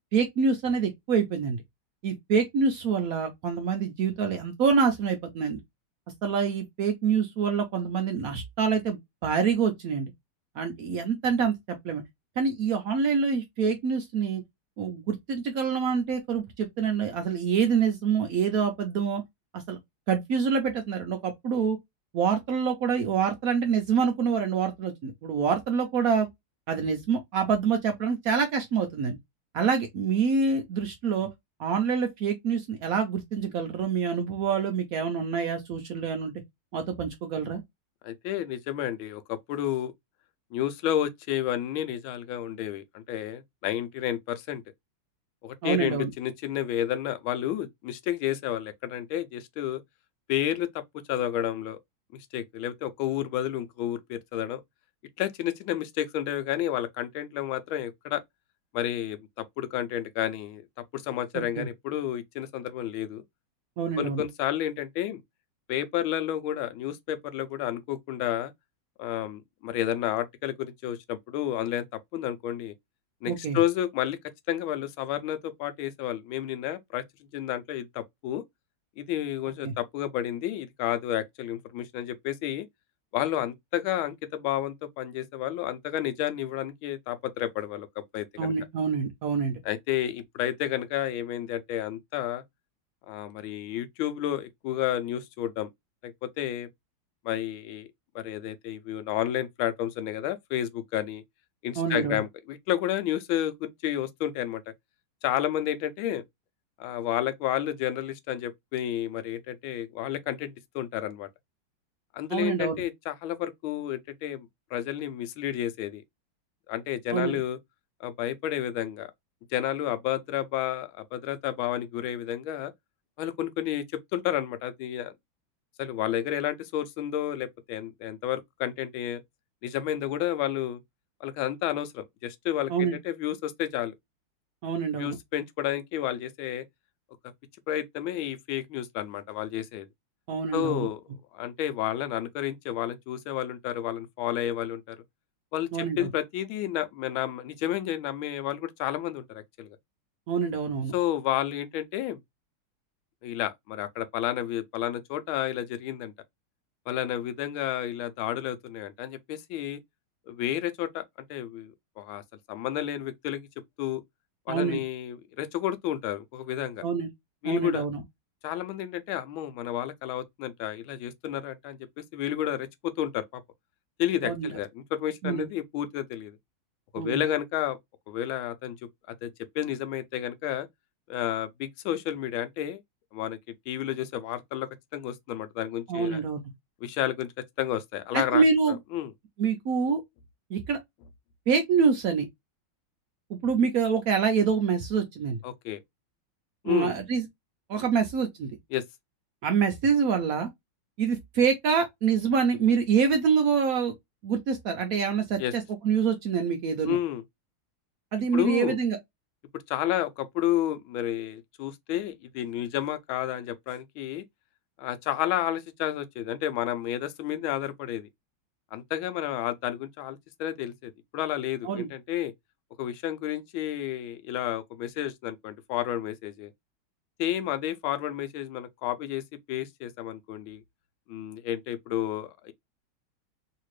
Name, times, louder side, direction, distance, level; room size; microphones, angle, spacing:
voice 1, 0.1-1.6 2.0-5.6 6.2-10.1 10.6-11.6 11.8-12.0 12.4-14.4 14.8-19.2 19.5-19.8 20.1-21.8 22.1-26.3 26.7-29.2 29.5-31.3 31.6-36.3 36.7-37.6 45.6-46.1 61.3-61.7 63.8-64.2 73.3-73.6 79.6-79.7 88.4-89.6 101.8-102.2 112.3-112.8 117.1-117.4 132.7-133.0 134.6-135.2 140.3-140.9 145.7-146.1 150.3-150.9 164.5-164.8 166.8-167.1 167.4-168.0 174.2-174.5 175.2-175.5 177.0-177.2 185.9-186.4 188.1-188.8 189.4-190.0 190.5-190.8 191.5-192.3 193.4-195.4 196.6-197.2 197.7-198.5 199.4-200.5 201.0-203.9 204.2-207.0 208.1-209.0 221.6-221.9, right 6 dB, 85° right, 0.7 m, -26 dB
voice 2, 38.0-39.9 40.5-44.6 45.4-49.8 50.3-50.8 51.1-51.8 52.1-54.6 55.2-58.2 58.7-60.6 60.9-63.2 64.0-65.2 65.7-68.5 69.0-72.7 73.2-74.2 74.5-77.0 77.3-78.4 79.0-82.7 83.1-88.5 89.6-92.4 93.1-95.7 96.0-96.7 97.2-97.9 98.1-101.2 101.6-104.7 105.2-106.2 106.8-111.3 112.1-116.0 116.7-117.6 118.0-119.1 119.5-122.7 123.2-125.1 125.8-129.2 129.6-130.8 131.2-133.9 135.0-136.7 137.7-139.9 140.5-141.0 141.3-145.0 145.5-149.8 150.9-152.2 153.2-156.1 156.9-159.8 160.3-161.0 161.3-162.2 162.5-163.5 163.8-164.0 164.5-166.8 167.4-167.8 168.4-173.4 174.0-176.4 176.9-177.8 178.1-178.8 179.1-180.7 181.1-182.8 183.1-183.4 183.7-186.2 186.8-187.3 187.6-189.1 195.4-195.8 196.6-196.9 198.7-198.8 205.4-205.5 206.8-207.2 208.3-208.8 209.7-214.2 214.8-218.1 218.7-222.3 222.8-226.5 227.2-229.2 229.5-230.6 231.1-232.5, left 12 dB, 80° left, 1.3 m, -31 dB
3.2 x 2.9 x 3.0 m
omnidirectional pair, 2.3 m